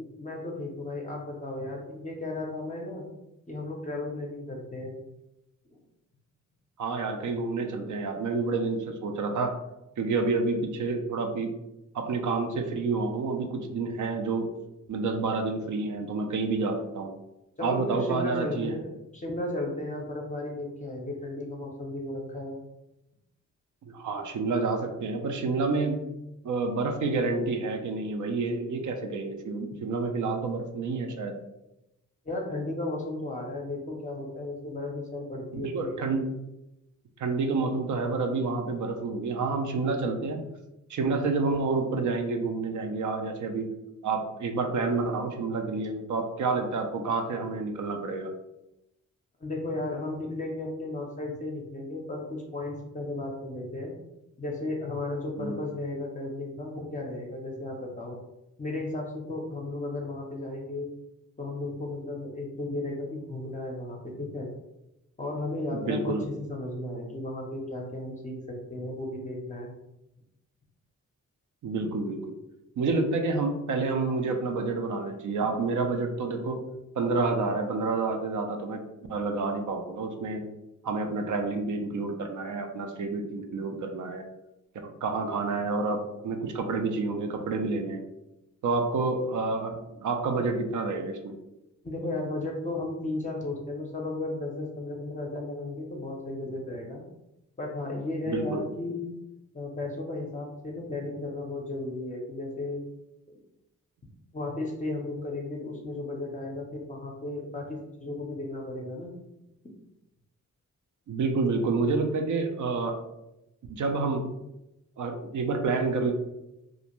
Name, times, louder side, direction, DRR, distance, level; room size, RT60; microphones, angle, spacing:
voice 1, 0.2-3.0 3.5-5.0 17.6-22.6 32.2-36.0 49.4-53.9 54.4-58.2 58.6-60.9 61.4-64.5 65.2-69.7 91.8-97.0 97.6-99.1 99.5-102.8 103.3-103.4 104.3-109.1, left 2 dB, 25° left, -1 dB, 0.5 m, -34 dB
voice 2, 6.8-9.6 10.0-11.5 11.9-14.5 14.9-17.1 17.6-18.8 23.8-26.0 26.4-31.4 35.5-36.3 37.2-40.4 40.9-43.7 44.0-48.3 55.4-55.6 65.7-66.3 71.6-72.3 72.8-76.6 77.0-78.8 79.1-80.4 80.8-84.3 84.7-88.0 88.6-91.3 98.3-98.6 111.1-113.0 113.7-114.3 115.0-116.1, right 3 dB, 70° right, 4 dB, 0.4 m, -29 dB
2.5 x 2.1 x 2.9 m, 0.91 s
wide cardioid pair, 95°, 31 cm